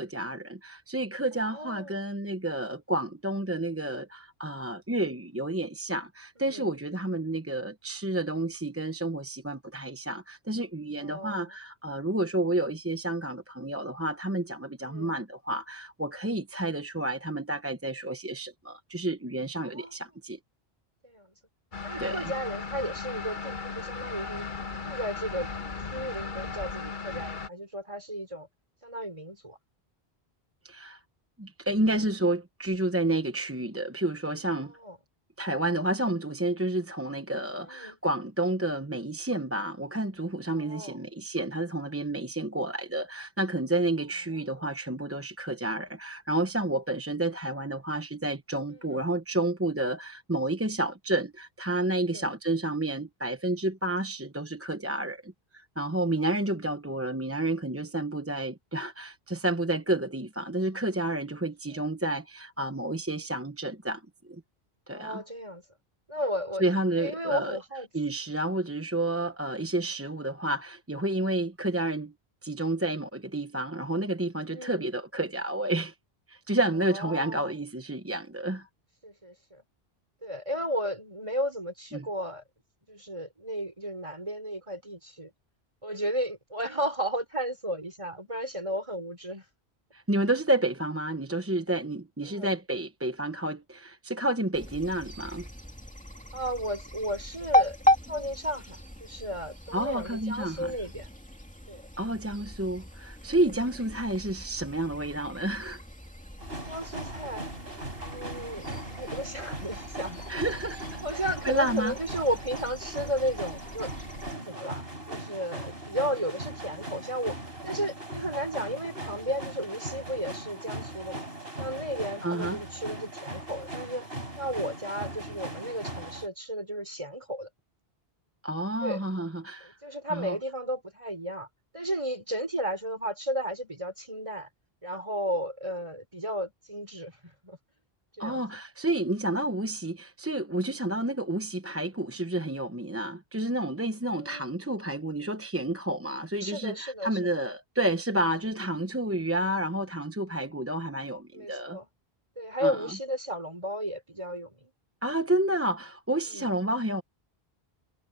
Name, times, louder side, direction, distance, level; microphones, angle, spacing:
voice 1, 0.0-20.4 22.0-22.3 30.6-31.0 31.4-34.8 35.4-64.0 64.3-64.4 64.9-65.2 66.6-67.6 67.9-72.1 72.4-75.9 76.3-78.7 81.9-82.1 89.9-95.5 99.7-100.7 102.0-105.8 110.3-111.0 111.4-111.9 122.2-122.6 128.4-129.8 130.1-130.4 138.2-151.8 152.6-152.9 155.0-157.0, right 1 dB, 15° right, 0.9 m, -30 dB
voice 2, 1.5-2.0 6.4-6.7 11.0-11.5 14.8-15.2 19.6-19.9 21.0-21.3 21.8-24.5 24.8-25.5 25.9-28.5 28.8-29.6 34.6-35.0 37.6-38.0 40.6-41.0 44.3-44.7 48.7-49.0 52.0-52.3 56.2-56.3 61.7-61.9 64.9-65.6 66.1-66.6 66.9-67.9 74.4-74.9 76.9-77.5 79.0-79.6 80.2-82.4 82.9-85.3 85.8-89.4 92.3-92.5 96.3-97.8 98.1-101.1 101.7-101.8 103.3-103.5 106.7-107.5 108.0-110.2 111.0-114.8 115.1-117.4 117.6-121.2 121.6-124.0 124.4-127.5 128.8-129.0 129.6-131.5 131.7-134.5 134.8-137.6 138.2-138.4 140.7-140.8 144.2-144.5 146.4-147.3 149.2-149.6 151.3-151.9 152.4-154.7 156.2-156.5, equal, 30° right, 5.2 m, -34 dB
sound 1, 21.7-27.5, left 4 dB, 50° left, 1.5 m, -36 dB
sound 2, 94.5-114.3, left 1 dB, 5° left, 2.7 m, -35 dB
sound 3, 106.4-126.3, right 1 dB, 70° right, 5.6 m, -39 dB
omnidirectional pair, 1.0 m